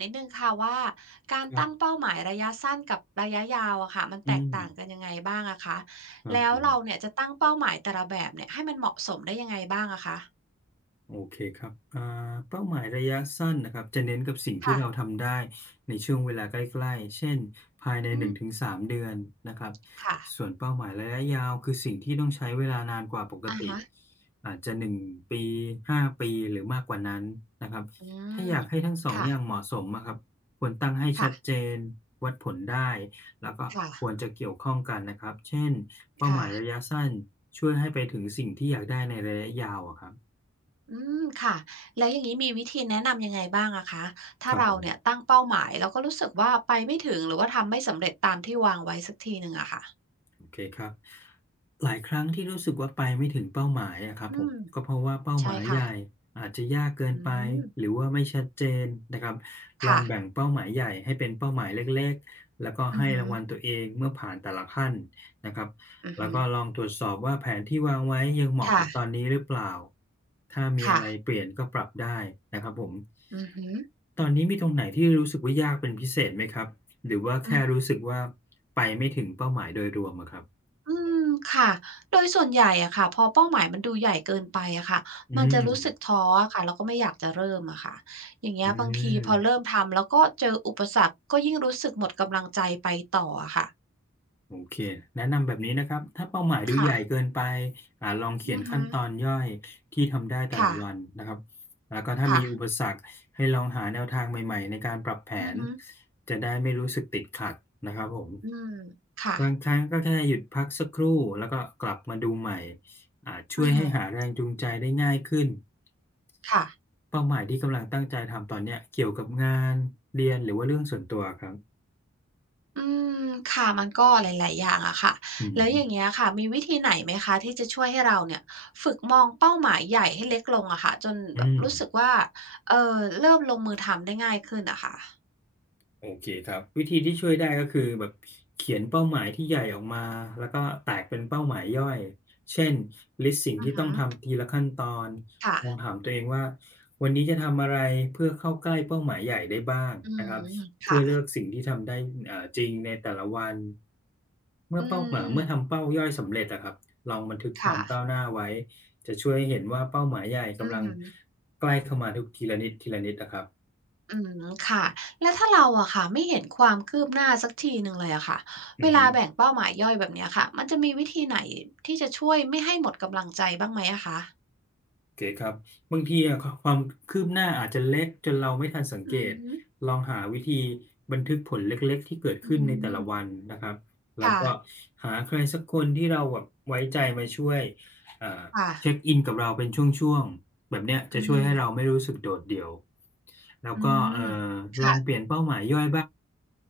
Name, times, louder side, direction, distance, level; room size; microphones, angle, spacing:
voice 1, 0.0-10.3 14.6-14.8 18.1-18.3 20.0-20.3 23.5-23.8 28.0-28.6 29.1-29.3 31.2-31.3 33.7-34.0 36.2-36.5 40.9-49.9 54.3-54.7 55.4-55.9 57.1-57.7 59.8-60.1 62.9-63.4 66.0-66.4 68.6-68.9 70.8-71.1 73.3-73.8 77.5-77.6 80.9-93.7 96.8-96.9 98.5-99.0 100.5-100.8 102.2-102.4 105.4-105.8 108.4-109.5 113.6-113.9 116.4-116.7 122.8-135.1 143.6-144.0 145.4-145.7 150.1-151.0 154.8-155.5 157.6-157.9 160.6-161.1 164.1-174.3 179.1-179.6 182.4-183.1 184.2-184.5 188.5-188.9 191.1-191.6 193.8-194.4 194.7-195.0, right 4 dB, 80° right, 0.9 m, -26 dB
voice 2, 4.3-4.7 6.2-6.7 11.1-23.8 24.4-27.9 28.3-30.2 30.6-31.9 32.2-37.2 37.6-40.2 44.5-44.8 50.5-51.3 51.8-54.5 54.7-56.1 56.3-69.9 70.5-73.0 74.2-76.7 77.0-78.3 78.8-80.4 85.3-85.9 88.6-89.4 94.5-101.4 101.9-105.9 106.3-107.6 107.8-108.4 109.4-115.6 117.1-121.6 125.4-125.8 131.3-131.8 136.0-142.1 142.5-145.2 145.6-153.7 154.7-156.8 157.0-161.2 161.6-163.5 168.8-169.1 175.2-179.4 179.8-180.8 181.1-183.8 184.2-184.6 185.0-188.5 188.8-190.4 190.7-192.8 193.3-196.0, left 1 dB, 10° left, 0.6 m, -29 dB
3.8 x 2.8 x 2.6 m
head